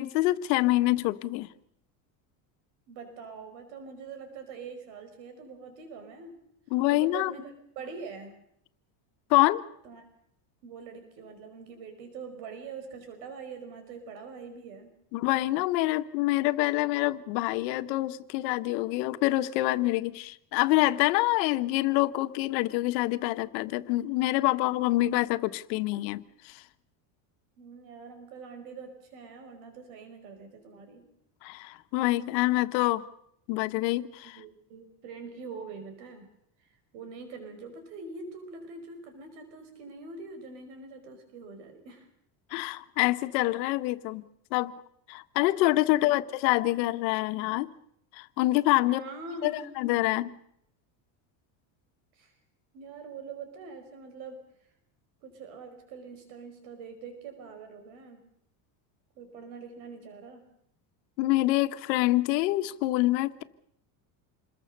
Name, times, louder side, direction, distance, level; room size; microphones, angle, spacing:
voice 1, 0.0-1.5 6.7-7.3 9.3-9.6 15.1-26.6 31.4-33.1 33.5-34.4 42.5-44.2 44.5-44.7 45.1-47.7 48.1-49.0 49.4-49.5 49.8-50.3 61.2-63.4, left 18 dB, 85° left, 1.6 m, -26 dB
voice 2, 2.9-6.4 6.9-8.4 9.8-10.0 10.6-14.9 27.6-31.1 34.2-36.3 36.6-42.1 45.9-46.2 48.8-49.7 50.1-50.3 52.1-52.4 52.7-54.7 55.2-58.2 59.2-60.4, right 4 dB, 80° right, 5.4 m, -44 dB
28.0 x 21.5 x 6.8 m
cardioid pair, 170°, 50 cm